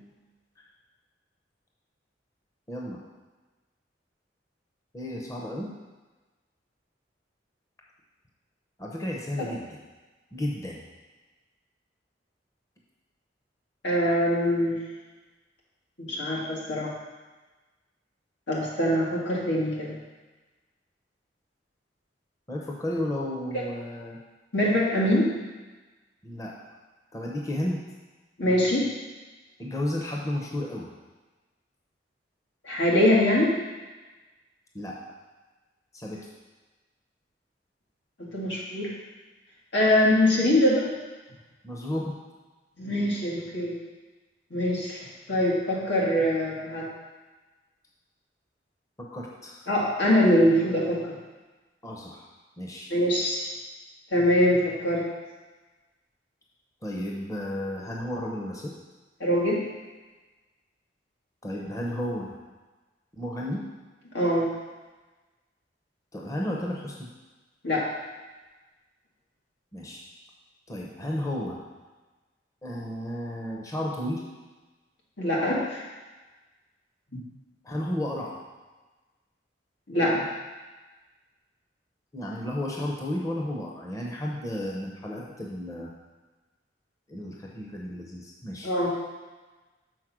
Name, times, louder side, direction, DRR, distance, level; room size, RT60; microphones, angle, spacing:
voice 1, 2.7-3.0 4.9-5.7 8.8-9.8 10.3-10.9 22.5-24.2 26.2-26.5 27.1-27.8 29.6-30.9 34.7-35.0 35.9-36.2 41.6-42.1 49.0-49.6 51.8-52.2 52.6-52.9 56.8-58.7 61.4-62.3 63.2-63.6 66.1-67.1 69.7-70.0 70.7-71.6 72.6-74.2 77.6-78.4 82.1-85.9 87.1-88.7, left 1 dB, 20° left, -2 dB, 0.8 m, -33 dB
voice 2, 13.8-14.8 16.1-16.9 18.5-20.0 24.5-25.3 28.4-28.8 32.6-33.5 38.2-38.9 39.7-40.9 42.8-43.7 44.5-45.0 45.3-46.9 49.7-51.1 52.9-53.4 54.1-55.0 59.2-59.6 64.1-64.5 67.6-67.8 75.2-75.8 79.9-80.2 88.6-88.9, left 1 dB, 85° left, -5 dB, 2.0 m, -23 dB
6.4 x 4.3 x 6.1 m, 1.2 s
head